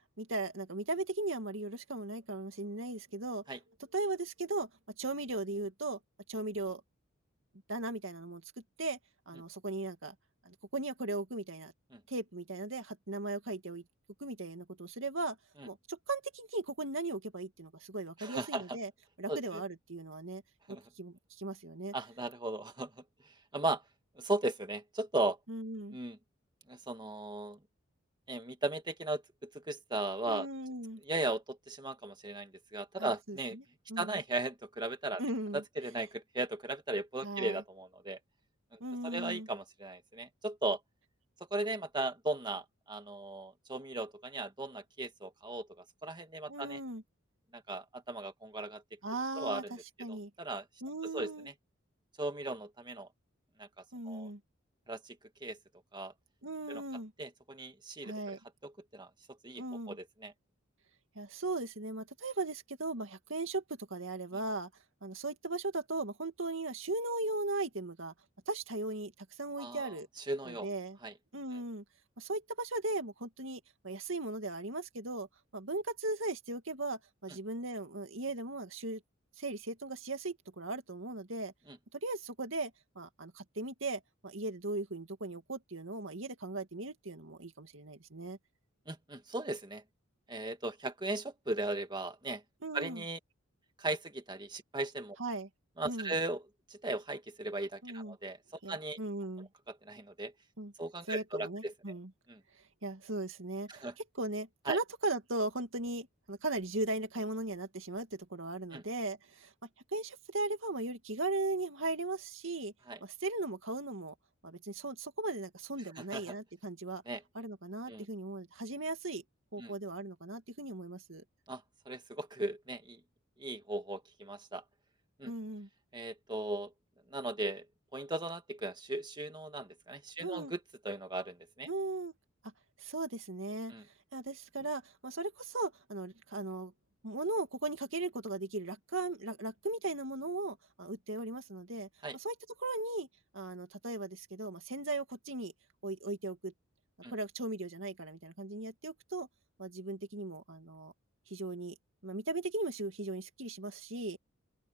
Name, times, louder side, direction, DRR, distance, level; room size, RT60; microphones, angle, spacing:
voice 1, 0.2-3.4 3.9-4.7 5.0-6.0 6.3-6.8 7.7-8.4 8.8-9.0 9.3-10.1 10.4-11.7 12.1-13.8 14.2-15.4 15.7-18.9 19.2-20.4 20.7-21.9 25.5-26.0 30.3-31.0 33.0-34.2 35.2-35.6 37.2-37.6 38.8-39.5 46.5-47.0 49.0-50.3 50.8-51.5 53.9-54.4 56.4-57.1 58.0-58.4 59.6-60.0 61.2-64.7 65.0-68.1 68.5-69.1 69.4-70.1 70.5-71.0 71.3-71.8 72.2-75.3 75.5-79.0 79.4-81.5 81.9-82.7 83.0-88.4 92.6-93.0 95.2-95.5 95.9-96.1 97.8-98.2 98.6-99.5 100.6-100.7 101.1-102.1 102.8-103.9 104.2-109.5 109.9-112.7 113.0-114.1 114.4-117.0 117.3-119.2 119.5-121.2 125.2-125.7 130.2-130.5 131.7-132.1 132.8-133.7 134.1-136.7 137.0-143.1 143.3-145.5 145.8-146.5 147.1-149.3 149.6-150.9 151.3-151.7 152.0-154.2, right 2 dB, 75° right, 2.2 m, -38 dB
voice 2, 18.2-18.6 19.3-19.6 20.7-20.8 21.9-22.9 23.2-23.8 24.2-25.4 25.9-26.2 26.7-27.6 28.3-30.5 31.0-33.6 34.0-35.2 35.5-38.2 38.7-40.8 41.5-45.7 46.0-46.8 47.5-48.8 49.4-49.7 50.1-50.7 51.1-51.5 52.2-53.1 53.6-53.7 54.1-54.3 54.9-55.6 55.9-56.1 56.7-56.8 57.2-58.4 58.6-59.1 59.4-60.3 69.6-70.7 71.0-71.1 81.7-81.8 88.9-89.8 90.3-92.4 92.7-93.2 93.8-95.2 95.8-96.4 96.7-98.4 98.7-99.0 99.7-100.3 100.8-101.7 102.3-102.4 103.7-103.9 104.7-104.8 108.7-108.8 112.9-113.0 116.0-116.2 117.1-117.2 117.9-118.1 119.6-119.7 121.5-123.0 123.4-124.6 125.2-125.3 125.9-126.7 127.1-127.7 127.9-130.6 130.9-131.7 133.7-133.8 142.0-142.2 147.0-147.1, right 2 dB, 20° right, 1.8 m, -37 dB
open air
head